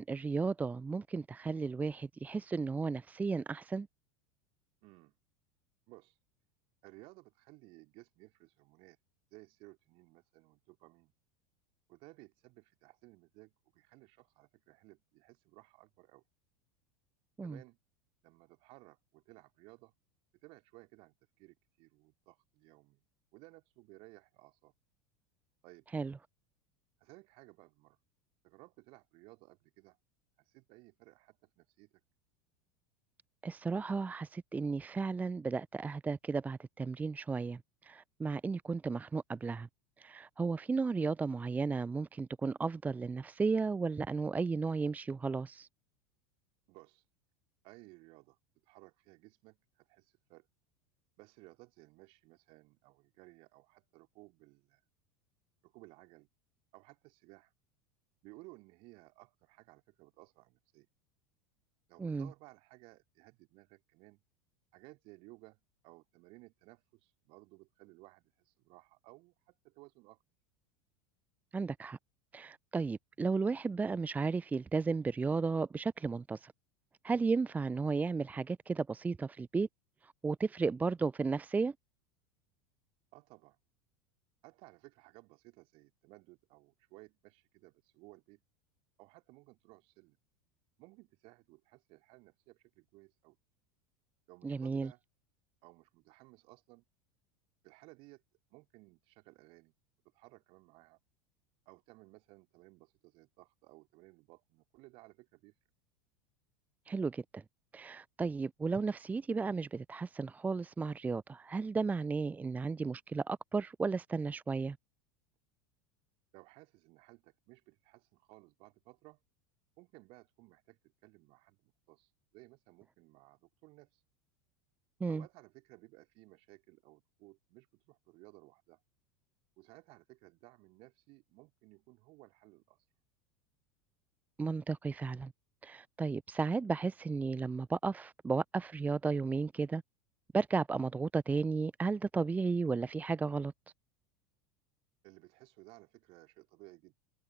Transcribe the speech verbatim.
الرياضة ممكن تخلّي الواحد يحس إن هو نفسيًا أحسن؟ إمم. بُص، الرياضة بتخلّي الجسم يفرز هرمونات زي السيروتونين مثلًا والدوبامين، وده بيتسبب في تحسين المزاج وبيخلّي الشخص على فكرة يحل يحس براحة أكبر أوي. إمم. كمان لمّا تتحرك وتلعب رياضة، بتبعد شوية كده عن التفكير الكتير والضغط اليومي، وده نفسه بيريّح الأعصاب. طيب حلو. هاسألِك حاجة بقى بالمرّة، أنت جرّبت تلعب رياضة قبل كده؟ حسيت بأي فرق حتى في نفسيتك؟ الصراحة حسيت إني فعلًا بدأت أهدى كده بعد التمرين شوية، مع إني كنت مخنوق قبلها. هو في نوع رياضة معينة ممكن تكون أفضل للنفسية والّا إنه أي نوع يمشي وخلاص؟ بُص، أي رياضة تتحرك فيها جسمك هتحس بفرق. بس رياضات زي المشي مثلًا أو الجري أو حتى ركوب ال ركوب العجل أو حتى السباحة، بيقولوا إن هي أكتر حاجة على فكرة بتأثّر على النفسية. لو إمم. بتدوّر بقى على حاجة تهدّي دماغك كمان، حاجات زي اليوجا أو تمارين التنفس برضه بتخلّي الواحد يحس براحة أو حتى توازن أكتر. عندك حق. طيب لو الواحد بقى مش عارف يلتزم برياضة بشكل منتظم، هل ينفع إن هو يعمل حاجات كده بسيطة في البيت وتفرق برضه في النفسية؟ آه طبعًا، حتى على فكرة حاجات بسيطة زي التمدد أو شوية مشي كده بس جوّه البيت أو حتى ممكن طلوع السلم، ممكن تساعد وتحسّن الحالة النفسية بشكل كويس أوي. لو مش فاضي جميل. بقى أو مش متحمس أصلًا، في الحالة ديّة ممكن تشغّل أغاني وتتحرّك كمان معاها، أو تعمل مثلًا تمارين بسيطة زي الضغط أو تمارين البطن، كل ده على فكرة بيفرق. حلو جدًا. طيب ولو نفسيتي بقى مش بتتحسن خالص مع الرياضة، هل ده معناه إن عندي مشكلة أكبر والّا استنى شوية؟ لو حاسس إن حالتك مش بتتحسن خالص بعد فترة، ممكن بقى تكون محتاج تتكلم مع حد مختص، زي مثلًا ممكن مع دكتور نفسي. إمم. أوقات على فكرة بيبقى في مشاكل أو ضغوط مش بتروح بالرياضة لوحدها، وساعتها على فكرة الدعم النفسي ممكن يكون هو الحل الأسرع. منطقي فعلًا. طيب ساعات باحس إني لمّا باقف باوقّف رياضة يومين كده، بارجع أبقى مضغوطة تاني، هل ده طبيعي والّا في حاجة غلط؟ اللي بتحسه ده على فكرة شيء طبيعي جدًا.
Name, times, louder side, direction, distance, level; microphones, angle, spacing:
voice 1, 0.0-3.9 17.4-17.6 25.9-26.1 33.4-39.7 40.0-45.7 62.0-62.3 71.5-72.0 72.3-76.5 77.0-79.7 80.0-81.7 94.4-94.9 106.9-107.4 107.7-114.8 125.0-125.2 134.4-135.3 135.6-139.8 140.3-143.5, right 4 dB, 15° right, 0.6 m, -34 dB
voice 2, 4.8-5.2 5.9-6.2 6.8-9.0 9.3-11.1 11.9-16.2 17.4-17.8 18.2-19.9 20.4-23.0 23.3-24.7 25.6-25.8 27.0-28.0 28.4-30.0 30.4-32.0 46.7-47.0 47.6-48.4 48.6-50.5 51.2-54.8 55.6-56.3 56.7-57.5 58.2-60.9 61.9-64.2 64.7-70.2 83.1-83.6 84.4-88.4 89.0-90.2 90.8-93.4 94.3-95.0 95.6-96.8 97.6-98.2 98.5-99.7 100.1-101.0 101.7-105.6 116.3-119.2 119.8-124.0 125.1-128.8 129.6-132.8 145.0-147.0, right 24 dB, 50° right, 2.9 m, -58 dB
figure-of-eight pair, 80°, 12 cm